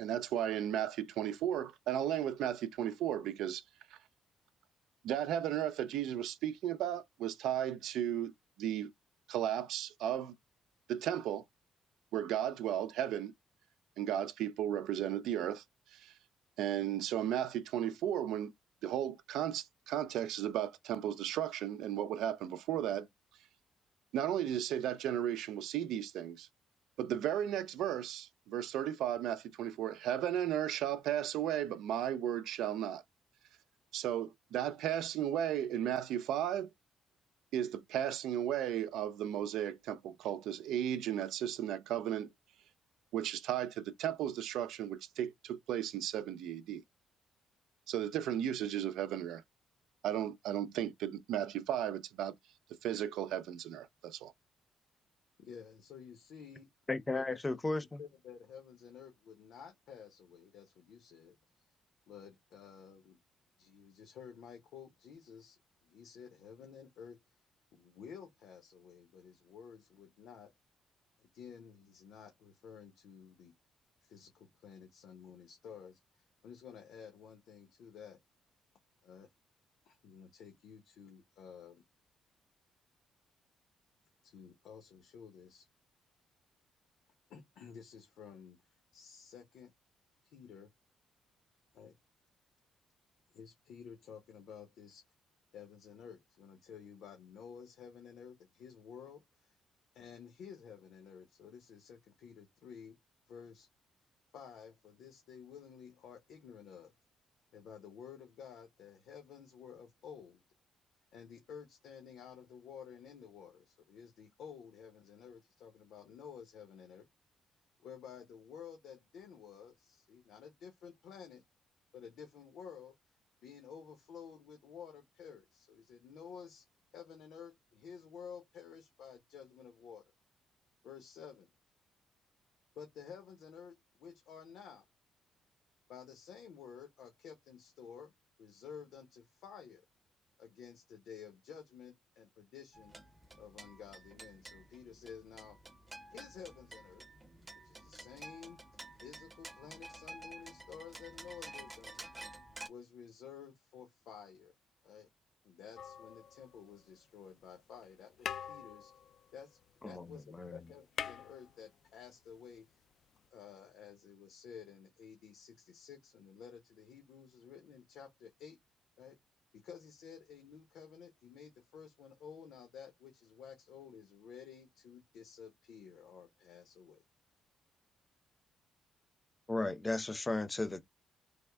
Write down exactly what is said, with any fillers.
And that's why in Matthew twenty-four, and I'll end with Matthew twenty-four, because that heaven and earth that Jesus was speaking about was tied to the collapse of the temple where God dwelled, heaven, and God's people represented the earth. And so in Matthew twenty-four, when the whole con- context is about the temple's destruction and what would happen before that, not only did it say that generation will see these things, but the very next verse, verse thirty-five, Matthew twenty-four, heaven and earth shall pass away, but my word shall not. So that passing away in Matthew five is the passing away of the Mosaic temple cultus age and that system, that covenant, which is tied to the temple's destruction, which take, took place in seventy A D. So there's different usages of heaven and earth. I don't I don't think that in Matthew five, it's about the physical heavens and earth. That's all. Yeah, and so you see, Hey, can I ask you a question? that heavens and earth would not pass away. That's what you said. But um, you just heard Mike quote Jesus. He said, heaven and earth will pass away, but his words would not. Again, he's not referring to the physical planets, sun, moon, and stars. I'm just going to add one thing to that. Uh, I'm going to take you to um, to also show this. This is from Second Peter. Right? Here's Peter talking about this heavens and earth. He's going to tell you about Noah's heaven and earth, his world, and his heaven and earth. So this is Second Peter three, verse five. For this they willingly are ignorant of, that by the word of God the heavens were of old, and the earth standing out of the water and in the water. So here's the old heavens and earth. He's talking about Noah's heaven and earth, whereby the world that then was, see, not a different planet, but a different world, being overflowed with water, perished. So he said Noah's heaven and earth, his world perished by judgment of water. Verse seven, but the heavens and earth which are now, by the same word, are kept in store, reserved unto fire, against the day of judgment and perdition of ungodly men. So Peter says now his heavens and earth, which is the same physical planet, sun, moon, and stars that Noah lived on, was reserved for fire. Right? And that's when the temple was destroyed by fire. That was Peter's. That's that oh, was the heavens and earth that passed away, uh, as it was said in A D sixty-six when the letter to the Hebrews was written in chapter eight. Right? Because he said a new covenant, he made the first one old. Now that which is waxed old is ready to disappear or pass away. Right. That's referring to the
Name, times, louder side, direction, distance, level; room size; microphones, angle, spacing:
voice 1, 0.0-3.6 3.9-4.0 5.0-8.3 8.6-8.9 9.3-10.3 10.9-11.4 12.1-13.3 14.0-15.6 15.9-16.1 16.6-18.5 18.8-23.1 24.1-26.5 27.0-33.0 33.9-36.7 37.5-42.3 43.1-46.8 47.9-49.4 50.0-52.3 52.8-54.3, right 10 dB, 85° right, 0.5 m, -35 dB
voice 2, 55.4-56.7 57.1-57.4 58.0-61.4 62.1-63.2 63.6-67.2 67.7-70.5 71.2-73.5 74.0-78.2 79.0-79.3 79.8-81.8 84.2-85.7 87.3-88.6 88.9-89.7 90.2-90.7 91.7-91.9 93.3-95.0 95.5-99.6 99.9-103.0 103.3-103.7 104.3-106.9 107.5-110.4 111.1-117.1 117.8-121.4 121.9-122.9 123.4-126.7 126.9-130.0 130.8-131.5 132.8-134.9 135.9-138.1 138.4-139.8 140.4-143.0 143.4-145.6 146.1-147.1 147.6-148.6 149.0-152.1 152.7-154.5 154.8-155.1 155.4-158.9 159.3-159.6 159.8-162.8 163.3-168.6 169.0-169.2 169.5-177.0, left 7 dB, 80° left, 0.8 m, -52 dB
voice 3, 56.9-58.0 159.8-160.1 160.3-160.6 179.5-180.8, left 2 dB, 20° left, 0.6 m, -35 dB
sound 1, 142.7-152.7, right 1 dB, 20° right, 0.7 m, -51 dB
bike wstrings, 155.8-156.9 157.8-157.9 158.2-160.1 160.4-160.5 160.7-162.1 163.2-163.3, left 8 dB, 65° left, 0.3 m, -44 dB
3.4 x 2.1 x 3.4 m
cardioid pair, 90°, 0 cm